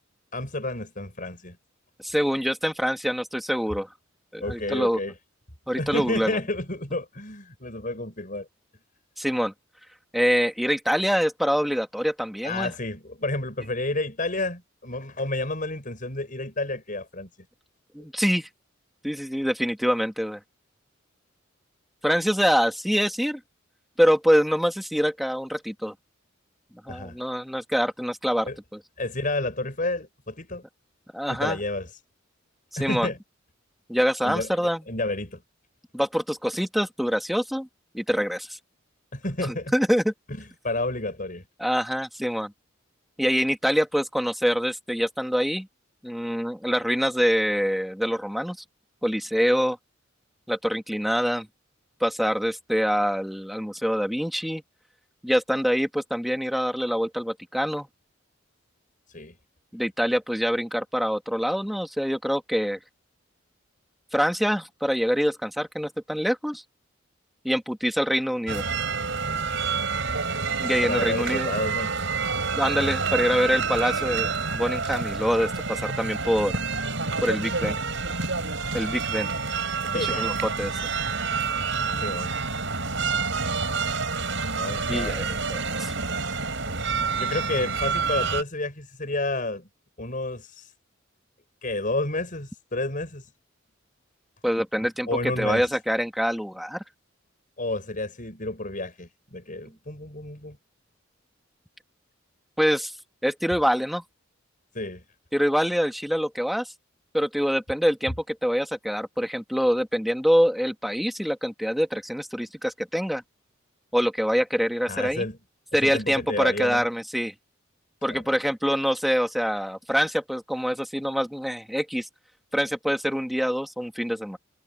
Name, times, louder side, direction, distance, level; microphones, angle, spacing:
voice 1, 0.3-1.6 4.4-5.1 5.7-8.5 12.4-17.3 26.9-27.2 28.4-28.6 29.0-30.6 31.3-31.9 32.8-33.2 34.2-34.5 34.9-35.4 39.1-39.7 40.6-41.4 59.1-59.3 70.8-71.9 79.8-80.4 82.0-82.3 84.6-85.2 87.1-89.7 90.0-90.7 91.6-93.3 95.1-95.7 97.6-100.6 104.7-105.0 114.9-115.4 115.7-116.8 118.1-118.3, left 2 dB, 40° left, 6.9 m, -30 dB
voice 2, 2.0-3.9 4.3-5.0 5.7-6.4 9.2-9.5 10.1-12.7 17.9-18.5 19.0-20.4 22.0-23.4 24.0-25.9 26.9-28.5 31.1-31.6 32.8-33.1 33.9-34.8 35.9-37.7 37.9-38.5 39.7-40.1 41.6-42.5 43.2-45.7 46.0-48.6 49.0-49.8 50.5-51.5 52.0-54.6 55.2-57.9 59.7-62.8 64.1-66.6 67.4-68.7 70.6-71.5 72.6-76.6 77.2-77.8 78.7-79.3 79.9-80.7 84.9-85.9 94.4-96.8 102.6-102.9 103.2-104.0 105.3-106.7 107.1-113.2 113.9-115.3 115.7-117.3 118.0-122.1 122.5-124.4, equal, ahead, 2.4 m, -25 dB
sound 1, 68.5-88.4, right 4 dB, 65° right, 7.1 m, -28 dB
head